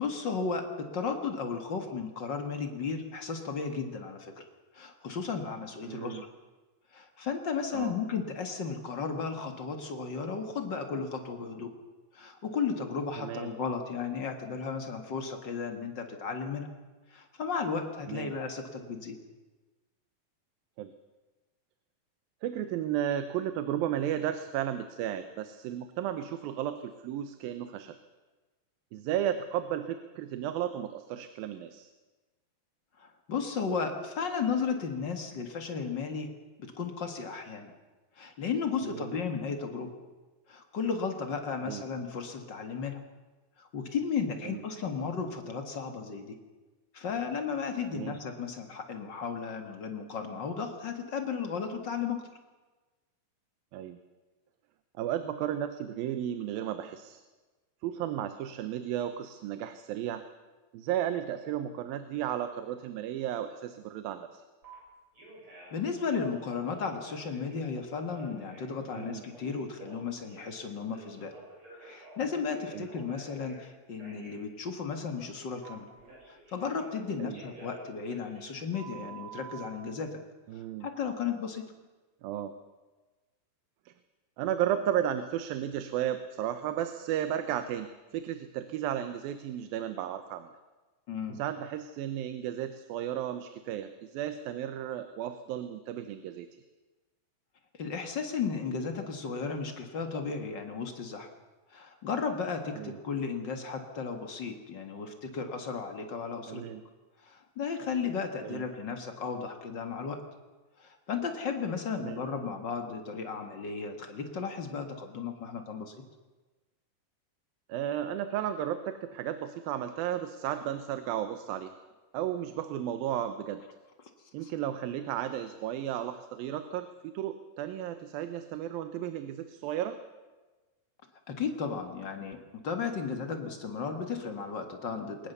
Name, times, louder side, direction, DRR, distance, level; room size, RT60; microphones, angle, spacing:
voice 1, 0.0-4.3 4.7-6.3 6.9-11.7 12.1-16.7 17.1-19.2 33.0-36.3 36.6-37.7 38.2-39.9 40.5-43.0 43.6-46.4 46.9-52.3 65.7-71.3 71.8-75.9 76.3-80.2 80.5-81.7 91.1-91.4 97.8-101.3 101.7-106.6 107.2-110.2 110.8-115.9 124.4-124.5 131.3-135.3, left 5 dB, 40° left, 5 dB, 1.7 m, -34 dB
voice 2, 5.9-6.2 7.7-8.0 13.2-13.5 18.1-18.4 20.8-20.9 22.4-28.0 28.9-31.9 38.8-39.2 41.6-41.8 44.4-44.6 47.9-48.2 53.7-54.0 55.0-57.2 57.8-60.2 60.7-64.4 68.9-69.2 72.7-72.9 77.2-77.4 80.5-80.9 82.2-82.5 83.9-84.0 84.4-90.5 91.3-96.5 102.8-103.0 106.5-106.8 108.4-108.6 112.0-112.2 117.7-121.7 122.1-123.6 124.3-130.0, right 11 dB, 80° right, 10 dB, 2.7 m, -34 dB
Telephone, 64.6-64.7 65.1-65.8 66.2-67.5 68.1-70.6 70.9-73.6 74.0-74.4 75.6-77.0 77.3-79.7, right 4 dB, 35° right, 9.0 m, -49 dB
22.5 x 19.5 x 6.8 m, 1.2 s
omnidirectional pair, 4.2 m